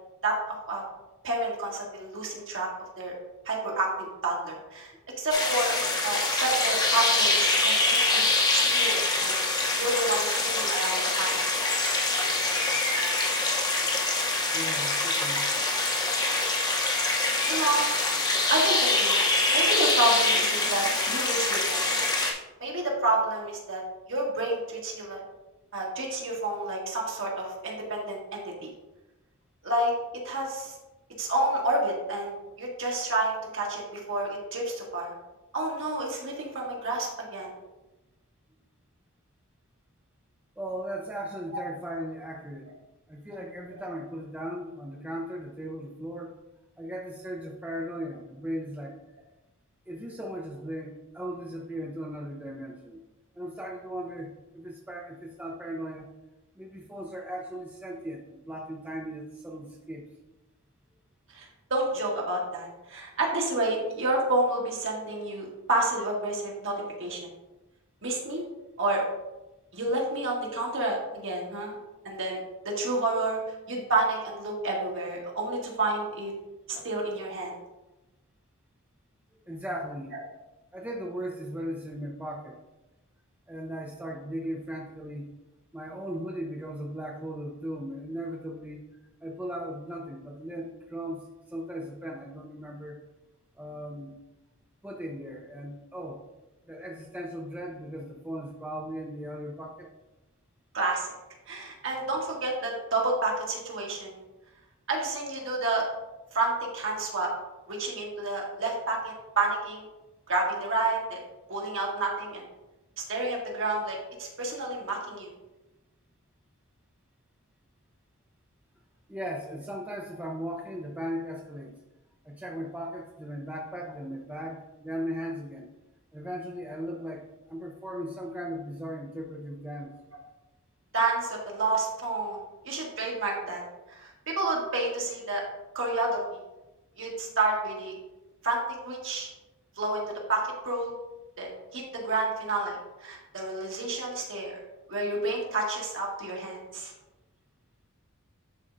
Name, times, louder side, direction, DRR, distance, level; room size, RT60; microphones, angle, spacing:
voice 1, 0.2-0.8 1.2-2.7 3.0-3.1 3.4-3.9 4.2-4.9 5.2-9.4 9.8-11.3 17.5-17.9 18.5-19.2 19.5-21.8 22.6-23.8 24.1-25.2 25.7-28.4 29.6-29.9 30.2-30.7 31.2-35.1 35.5-37.5 61.3-66.7 67.0-67.2 68.0-68.4 68.8-69.0 69.7-71.7 72.0-72.4 72.6-73.4 73.7-76.3 76.7-77.5 80.1-80.2 100.7-101.1 101.5-104.2 104.9-105.9 106.3-107.3 107.7-109.8 110.3-111.2 111.5-112.5 113.0-115.3 130.9-132.4 132.6-133.6 133.9-135.4 135.7-136.4 137.0-137.9 138.4-139.3 139.8-140.0 140.3-140.9 141.4-144.5 144.9-146.9, right 2 dB, 60° right, -2 dB, 1.5 m, -29 dB
sound 1, 5.3-22.3, left 2 dB, 20° left, 0.8 m, -25 dB
voice 2, 14.5-15.5 40.6-42.7 43.1-46.3 46.8-49.0 49.9-53.0 53.4-56.1 56.6-60.1 79.4-80.3 80.7-82.6 83.5-85.3 85.7-88.8 89.2-93.0 93.6-94.2 94.8-96.2 96.7-99.9 119.1-121.7 122.2-125.7 126.1-129.9, equal, 5° right, -1 dB, 0.5 m, -37 dB
10.5 x 4.3 x 2.6 m, 1.0 s
head